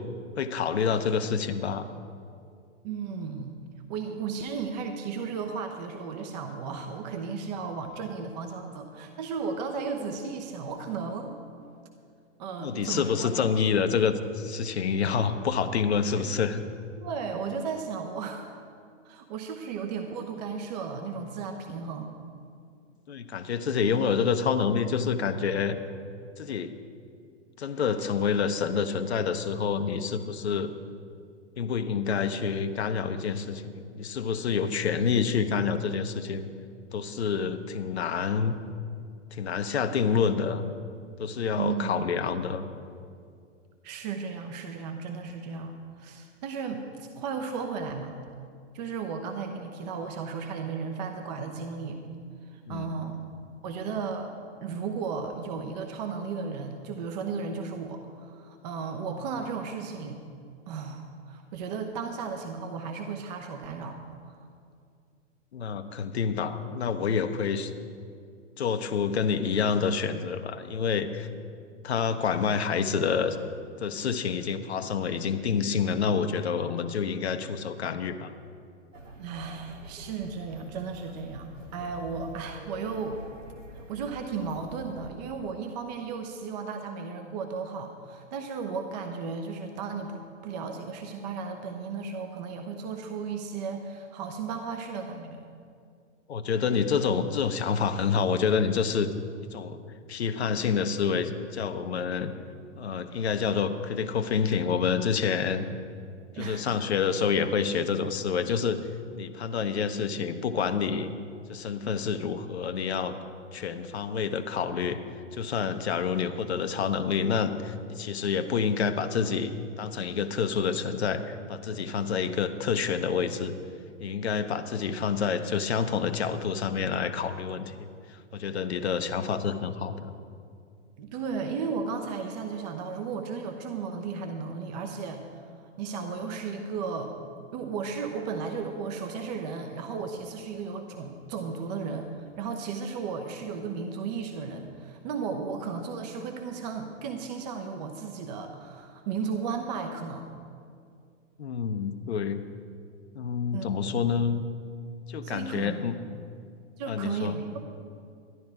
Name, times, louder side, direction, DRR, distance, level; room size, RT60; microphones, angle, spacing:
voice 1, 0.4-1.9 12.6-16.6 23.1-25.8 26.4-26.7 27.6-30.7 31.6-36.5 36.9-38.6 39.3-40.7 41.2-42.7 52.7-53.0 65.5-67.7 68.6-71.3 71.8-73.4 73.8-78.3 96.3-99.1 99.4-99.8 100.1-102.3 102.8-105.7 106.4-108.8 109.2-111.1 111.5-113.1 113.5-115.0 115.3-123.6 124.0-127.9 128.3-130.1 151.4-152.4 153.1-154.4 155.1-156.0 156.9-157.4, left 6 dB, 60° left, 9 dB, 0.9 m, -28 dB
voice 2, 2.8-3.6 3.9-11.4 12.4-13.3 16.2-16.3 17.0-18.6 19.0-22.1 41.6-42.1 43.8-48.1 48.7-52.0 52.5-53.2 53.6-54.3 54.6-60.2 60.7-64.0 64.3-64.5 79.2-83.2 83.7-95.4 106.3-106.8 131.0-135.3 135.6-137.1 137.5-150.3 153.5-153.7 155.2-155.8 156.8-157.6, right 5 dB, 35° right, 5 dB, 0.9 m, -35 dB
sound 1, 78.9-85.1, right 1 dB, 85° right, 1.6 m, -46 dB
12.5 x 11.5 x 4.8 m, 2.3 s
figure-of-eight pair, 110°, 37 cm